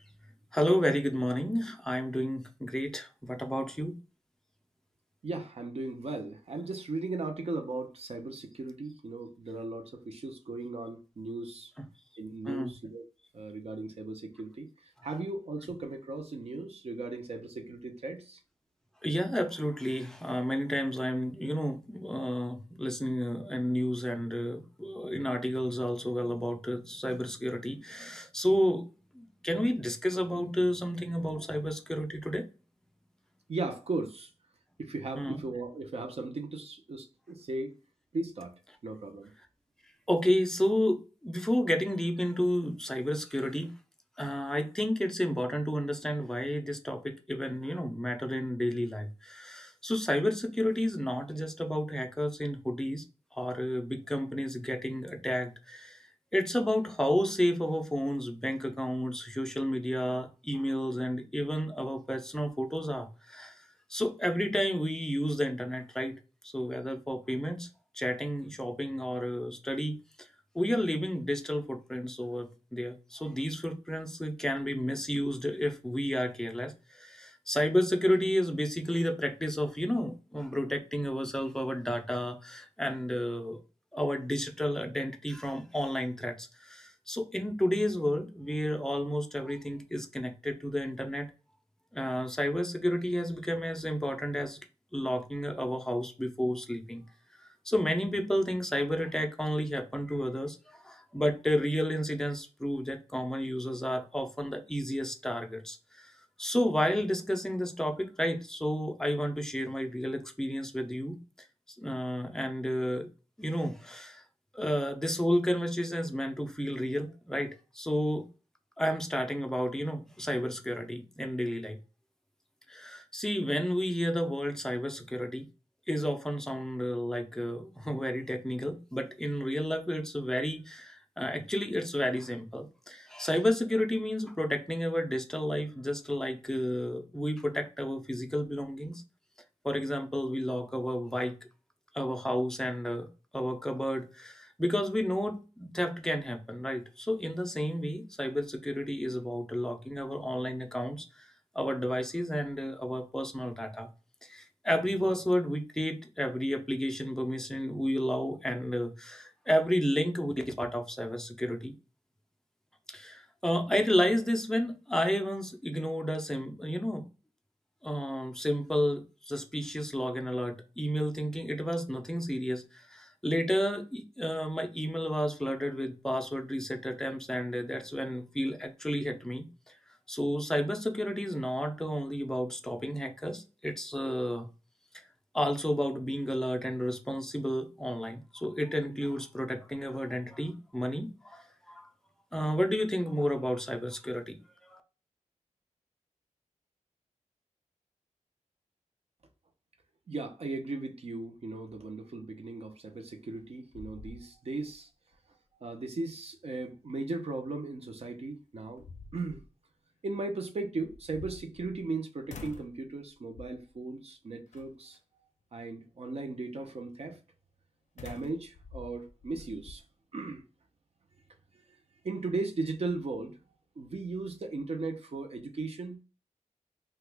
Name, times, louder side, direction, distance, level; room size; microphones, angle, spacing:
voice 1, 0.5-4.0 11.8-11.9 12.4-12.7 15.0-15.1 15.6-15.7 19.0-28.9 29.1-32.5 35.1-35.4 40.1-43.7 44.2-53.0 53.3-56.0 56.3-63.6 63.9-66.2 66.4-67.7 67.9-70.3 70.5-83.6 83.9-91.3 91.9-94.6 94.9-97.0 97.7-106.1 106.4-111.2 111.8-113.1 113.4-114.2 114.5-118.3 118.8-121.8 122.7-125.5 125.9-139.0 139.6-141.4 141.9-143.1 143.3-151.3 151.6-153.9 154.3-161.7 162.9-167.1 167.8-179.5 180.1-184.5 185.3-191.9 192.3-194.4 194.6-194.8, equal, 5° left, 0.5 m, -31 dB
voice 2, 5.2-11.7 12.2-13.0 13.3-14.7 15.0-18.4 33.5-34.3 34.8-37.7 38.1-38.5 38.8-39.3 200.1-204.9 205.6-208.8 209.1-209.4 210.0-215.0 215.5-217.2 218.0-219.8 220.1-220.4 222.0-223.3 223.8-226.0, right 3 dB, 55° right, 0.6 m, -37 dB
sound 1, 203.1-203.4 203.7-204.7 205.1-205.2 207.9-208.0 208.6-209.5 210.8-211.9 212.3-212.8 213.3-213.7 214.5-215.0 218.0-219.8, left 4 dB, 65° left, 0.5 m, -48 dB
2.9 x 2.3 x 3.4 m
wide cardioid pair, 115°, 13 cm